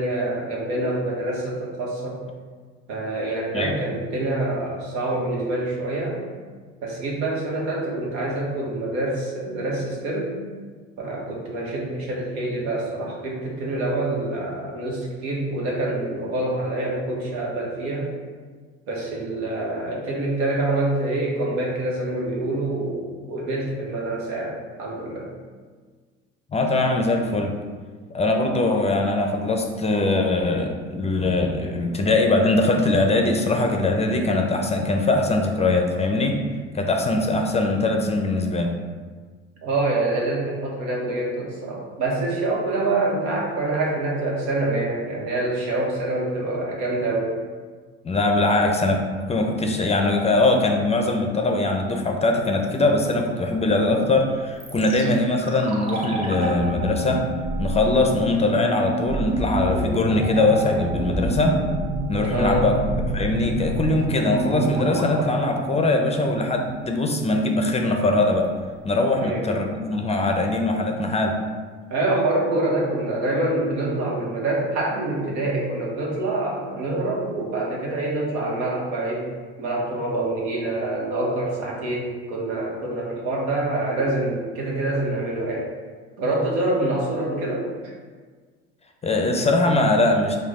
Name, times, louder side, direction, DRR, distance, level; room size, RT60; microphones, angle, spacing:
voice 1, 0.0-2.2 2.9-6.2 6.8-10.3 11.0-18.1 18.9-25.3 39.6-47.4 62.2-62.7 69.1-69.6 71.9-79.3 79.6-85.7 86.2-87.9, right 2 dB, 75° right, -3 dB, 1.2 m, -26 dB
voice 2, 26.5-27.6 28.1-36.4 36.7-38.7 48.0-49.0 49.3-57.2 57.6-61.6 62.1-68.5 68.8-71.4 89.0-90.4, left 2 dB, 20° left, 3 dB, 0.5 m, -21 dB
sound 1, 54.6-66.6 66.8-66.9, right 2 dB, 20° right, 1.1 m, -28 dB
4.9 x 2.4 x 3.6 m, 1.5 s
hypercardioid pair, 75°, 31 cm